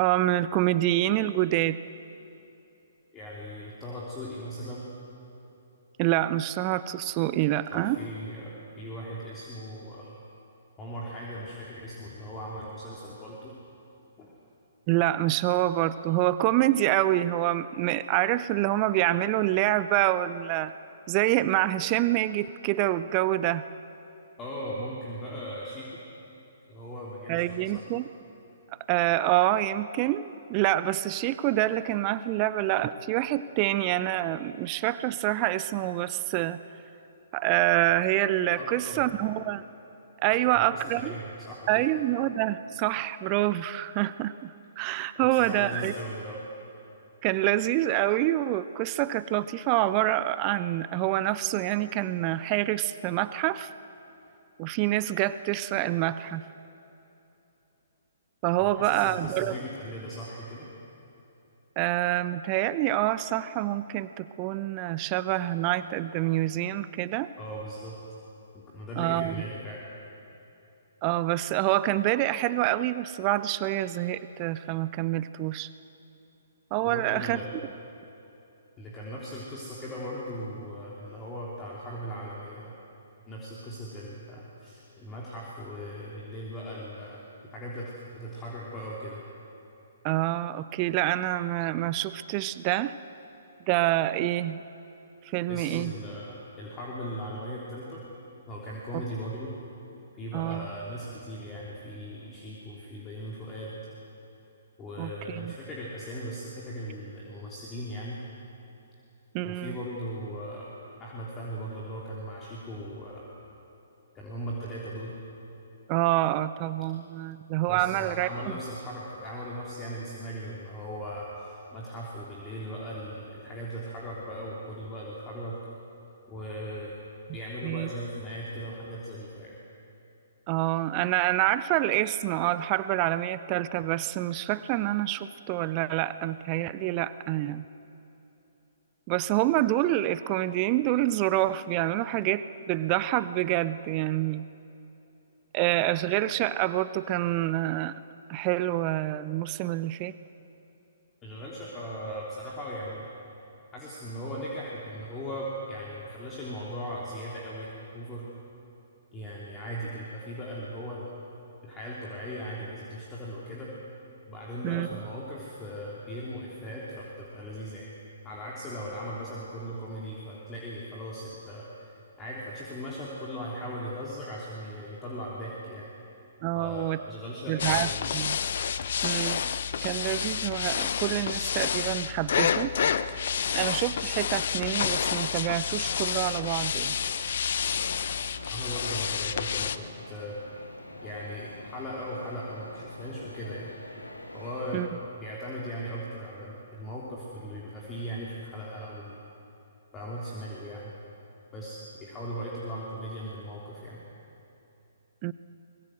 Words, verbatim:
آه، من الكوميديين الجداد. يعني طه دسوقي مثلا. لا مش طه دسوقي، طب لا. في في واحد اسمه عمر حاجة، مش فاكر اسمه، اللي هو عمل مسلسل بالطو. لا مش هو برضه، هو كوميدي قوي. هو م- عارف اللي هما بيعملوا اللعبة وال زي مع هشام ماجد كده والجو ده. اه ممكن بقى شيكو، اللي هو مليان آه، شوية صح؟ يمكن. اه آه، يمكن. لا بس شيكو ده اللي كان معاه في اللعبة، لا في واحد تاني انا مش فاكرة الصراحة اسمه، بس آه هي القصة أكرم. ان هو. ايوه أكرم اكرم. حسني صح كده؟ ايوه هو ده صح، برافو. هو بصراحة ده. لذيذ أوي اه. كان لذيذ قوي، والقصة كانت لطيفة، وعبارة عن هو نفسه يعني كان حارس في متحف، وفي ناس جت تسرق المتحف، أنا فهو حاسس بقى القصة دي ضرب. متقلدة صح كده؟ آه متهيألي اه صح، ممكن تكون شبه نايت at the museum كده. اه بالظبط، ما ده اللي جه في اه. دماغي فعلا. اه بس هو كان بادئ حلو قوي، بس بعد شوية زهقت فما كملتوش. هو هو ال- خفيف. اللي كان نفس القصة كده برضو، آه، اللي هو بتاع الحرب العالمية، نفس قصة ال- المتحف، وبالليل بقى ال- الحاجات بتت- بتتحرك بقى وكده. اه اوكي، لا انا ما, ما شفتش ده. ده ايه؟ فيلم اسمه ايه؟ ال- الحرب العالمية التالتة. هو كان كوميدي برضو، في اه بقى ناس كتير يعني، في شيكو، في بيومي فؤاد، اوكي. ومش فاكر الأسامي بس فاكر الممثلين يعني. وفي امم. برضو آه، أحمد فهمي برضو اللي هو كان مع شيكو، آه، كان هما التلاتة دول. اه اه طبعا. ده هو بس عمل عملوا رحلة. نفس الحركة، عملوا نفس يعني السيناريو، إن هو متحف وبالليل بقى ال- الحاجات بتتحرك بقى والكل بقى بيتحرك، وبيعملوا بقى زي خناقات كده وحاجات ظريفة يعني. اه انا انا عارفة الاسم، اه الحرب العالمية التالتة، بس مش فاكرة ان انا شفته ولا لا، متهيألي لا يعني. بس هما دول الكوميديين دول ظراف، بيعملوا حاجات بتضحك بجد يعني. آه، أشغال شقة برضو كان آه، حلو آه، الموسم اللي فات. شغال شقة بصراحة يعني، حاسس إن هو نجح لأن هو يعني ما خلاش الموضوع زيادة قوي أو أوفر. يعني عادي بيبقى فيه بقى اللي هو ال- الحياة الطبيعية، عادي الناس بتشتغل وكده، وبعدين بقى مم. في المواقف آه، بيرموا إفيهات فبتبقى لذيذة يعني. على عكس لو العمل مثلا كله كوميدي، فتلاقي خلاص انت عارف هتشوف المشهد كله هيحاول يهزر عشان ي- يطلع الضحك يعني. اه فأشغال شقة كان وتتعب. لذيذ. مم. كان لذيذ، هو كل الناس تقريبا حبته. أنا شفت حتت منه بس ما تابعتوش كله على بعضه. أنا برضه ما تابعتوش، أنا كنت آه، يعني حلقة وحلقة ما بشوفهاش وكده يعني. هو مم. بيعتمد يعني أكتر على الموقف اللي بيبقى فيه يعني في الحلقة، أو ال- في عمل سيناريو يعني، بس بيحاولوا بقى يطلعوا الكوميديا من الموقف يعني. مم.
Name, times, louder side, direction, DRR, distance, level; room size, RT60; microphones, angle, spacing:
voice 1, 0.0-1.8 6.0-8.0 14.9-20.7 21.1-23.6 27.3-28.1 28.9-36.6 37.3-39.6 40.2-41.1 41.7-45.9 47.2-53.7 54.6-56.4 58.4-59.6 61.8-67.3 69.0-69.4 71.0-75.7 76.7-77.4 90.0-92.9 93.7-94.6 95.2-95.9 100.3-100.7 105.0-105.5 109.3-109.8 115.9-118.6 127.6-127.9 130.5-137.6 139.1-144.4 145.5-148.0 148.3-150.1 164.6-164.9 176.4-177.0 177.5-178.4 179.0-179.4 179.8-182.7 183.5-187.0 194.7-194.9 205.2-205.3, right 15 dB, 30° right, 15 dB, 0.6 m, -26 dB
voice 2, 3.1-4.9 7.7-10.1 10.8-13.5 14.2-14.3 24.4-26.0 26.7-27.8 38.6-39.0 40.4-41.8 45.1-46.5 58.6-60.7 67.4-68.0 68.5-69.8 76.8-77.6 78.8-82.7 83.3-87.2 87.5-89.2 95.5-98.0 98.5-99.5 100.1-103.8 104.8-108.2 109.4-110.7 111.0-113.2 114.1-115.2 117.7-125.6 126.3-127.0 127.3-129.5 151.2-153.1 153.7-158.3 159.1-161.1 161.6-163.7 164.3-167.9 168.2-175.9 176.5-178.3 188.5-190.4 191.0-193.7 194.3-194.8 195.2-199.2 199.9-200.9 201.5-204.0, equal, 15° left, -5 dB, 3.4 m, -38 dB
sound 1, 177.6-189.8, left 7 dB, 55° left, 0.7 m, -29 dB
sound 2, 184.7-194.9, left 1 dB, 85° left, 2.5 m, -45 dB
24.0 x 21.0 x 7.8 m, 2.9 s
figure-of-eight pair, 125°, 0 cm